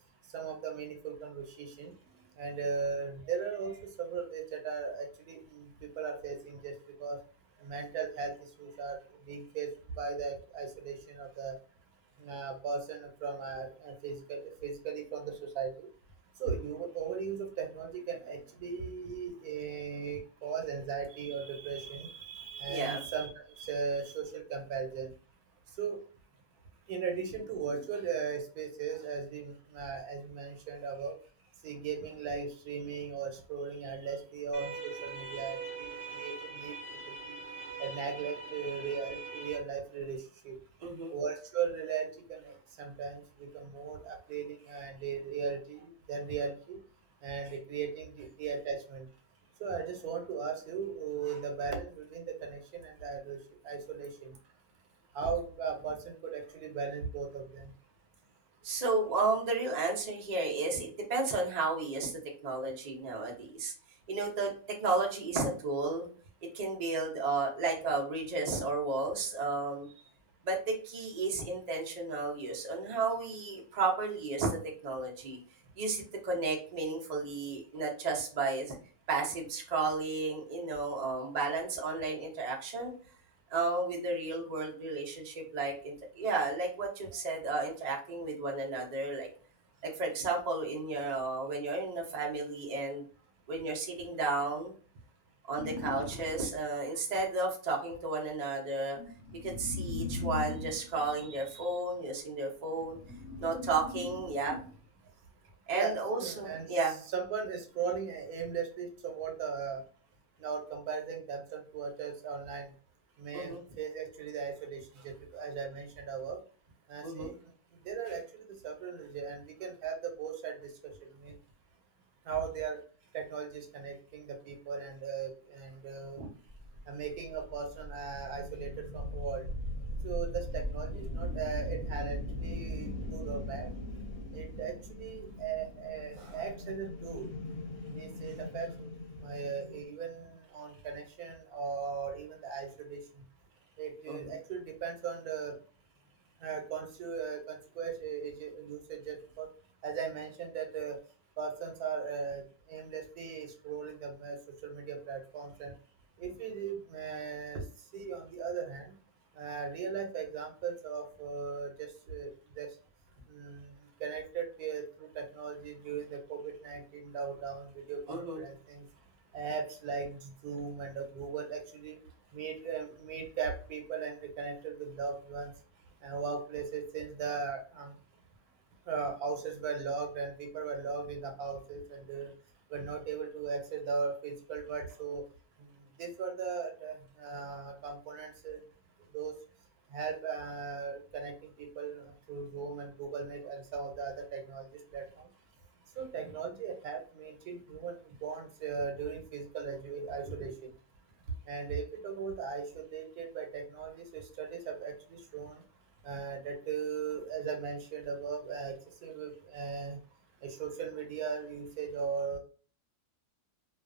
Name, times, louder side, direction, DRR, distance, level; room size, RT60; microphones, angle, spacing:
voice 1, 0.3-1.9 2.4-5.7 6.0-6.7 7.0-7.2 7.6-8.3 8.6-9.0 9.3-9.7 10.0-11.6 12.2-15.9 16.4-23.3 23.6-25.1 25.8-26.0 26.9-31.1 31.6-36.7 37.8-40.6 41.1-46.8 47.2-49.1 49.6-53.4 53.6-54.3 55.1-57.7 87.1-87.2 101.5-101.8 105.7-109.8 110.4-112.7 113.2-116.4 116.9-117.3 117.9-118.2 118.6-120.5 121.2-121.3 122.3-122.8 123.1-126.3 126.9-129.4 130.0-133.7 134.3-137.3 137.9-138.9 139.2-143.0 143.8-145.5 146.4-149.5 149.8-151.0 151.4-152.4 152.7-154.4 154.6-155.7 156.2-157.6 157.9-158.9 159.4-162.3 162.6-162.7 163.3-163.7 164.0-168.8 169.3-172.0 172.3-175.5 176.0-177.9 178.9-182.3 182.7-185.2 186.0-188.6 189.1-189.3 189.9-191.3 191.6-194.7 194.9-195.3 196.0-198.0 198.2-200.5 201.5-202.6 202.9-205.6 206.0-208.7 209.0-210.0 210.4-212.4, right 6 dB, 80° right, 4 dB, 1.1 m, -38 dB
voice 2, 22.7-23.0 40.8-41.1 58.6-62.1 62.4-63.7 64.1-66.1 66.5-69.9 70.4-75.4 75.8-78.7 79.1-82.9 83.5-89.3 89.8-93.0 93.5-94.7 95.5-99.0 99.4-103.0 103.4-104.6 105.7-106.9 113.3-113.6 117.0-117.3 126.2-126.3 144.1-144.2 168.1-168.4, right 3 dB, 55° right, -1 dB, 0.4 m, -33 dB
sound 1, 34.5-39.5, right 4 dB, 20° left, 0.9 m, -42 dB
sound 2, 95.6-96.6 99.0-101.7 102.4-104.9, left 3 dB, 90° left, 1.1 m, -39 dB
sound 3, 126.5-139.9, left 1 dB, 70° left, 0.9 m, -39 dB
2.5 x 2.3 x 2.4 m, 0.40 s
omnidirectional pair, 1.6 m